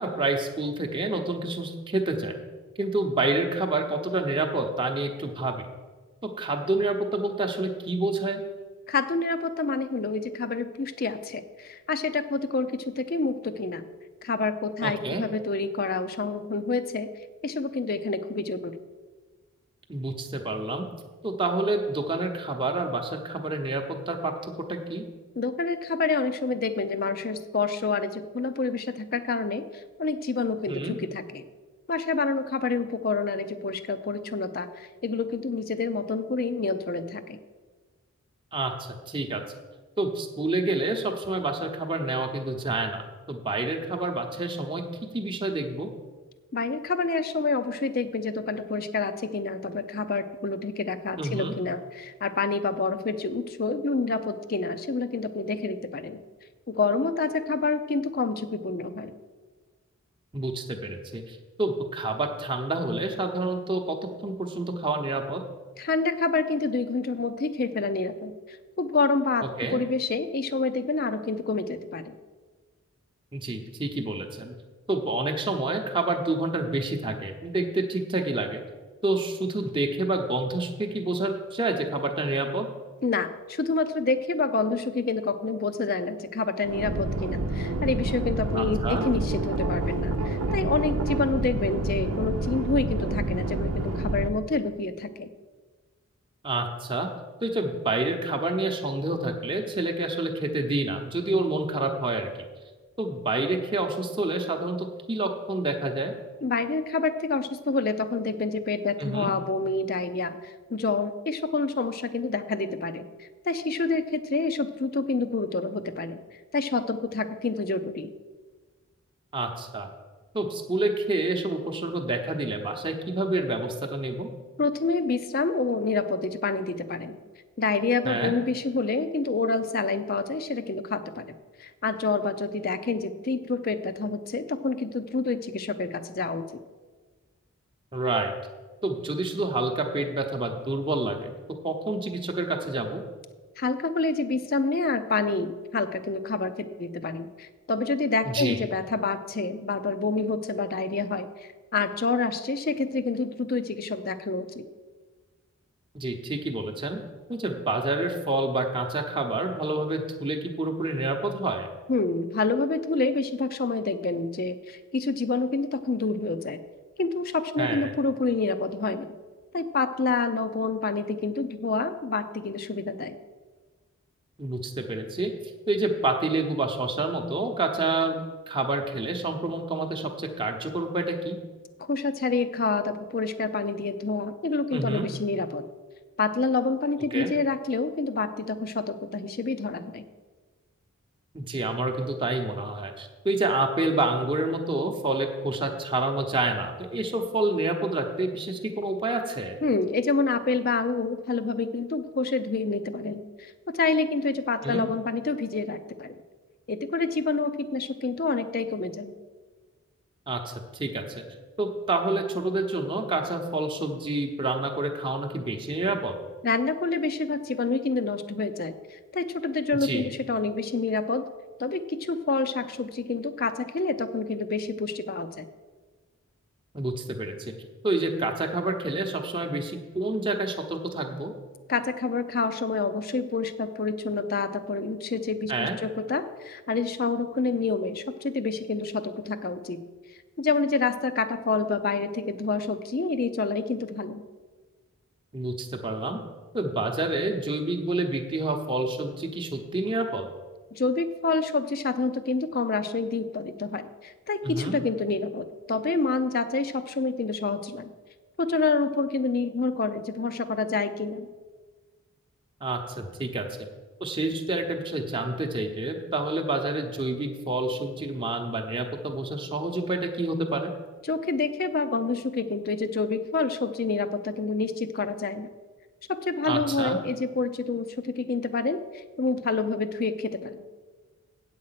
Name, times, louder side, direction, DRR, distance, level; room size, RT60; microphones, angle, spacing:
voice 1, 0.0-2.3 2.8-5.6 6.2-8.4 14.8-15.2 19.9-20.9 21.2-25.0 30.7-31.0 38.5-39.4 40.0-44.8 45.1-45.9 51.2-51.5 60.3-64.0 64.2-65.4 69.6-69.8 73.3-74.5 74.9-78.6 79.0-82.7 88.5-89.0 96.4-97.1 97.4-102.3 103.0-106.1 109.0-109.3 119.3-119.9 120.3-124.3 128.0-128.3 137.9-138.3 138.8-141.3 141.6-143.0 148.2-148.6 155.9-157.0 157.3-161.7 167.6-167.9 174.4-175.3 175.7-181.4 184.7-185.1 187.1-187.3 191.3-199.6 204.6-204.9 210.3-211.2 211.6-216.1 219.8-220.1 226.7-227.5 227.8-231.3 235.5-235.8 245.3-246.2 246.5-250.3 254.4-254.8 262.6-263.5 264.0-270.7 276.4-277.0, right 2 dB, 20° right, 4 dB, 0.8 m, -28 dB
voice 2, 8.9-13.9 14.2-17.1 17.4-18.8 25.4-29.6 30.0-31.4 31.9-37.4 46.5-56.2 56.7-59.1 65.8-72.1 83.0-95.3 106.4-116.2 116.5-118.1 124.6-127.2 127.6-131.3 131.6-136.4 143.6-154.6 161.9-166.6 167.0-169.1 169.5-173.2 181.8-185.7 186.2-190.0 199.6-206.2 206.7-209.1 216.4-221.3 221.6-225.5 231.7-239.8 240.4-244.2 250.7-257.9 258.4-261.3 271.1-275.5 276.1-280.6, left 4 dB, 40° left, 11 dB, 0.5 m, -28 dB
sound 1, 86.6-94.3, right 2 dB, 85° right, 0.8 m, -28 dB
8.6 x 7.6 x 5.8 m, 1.4 s
head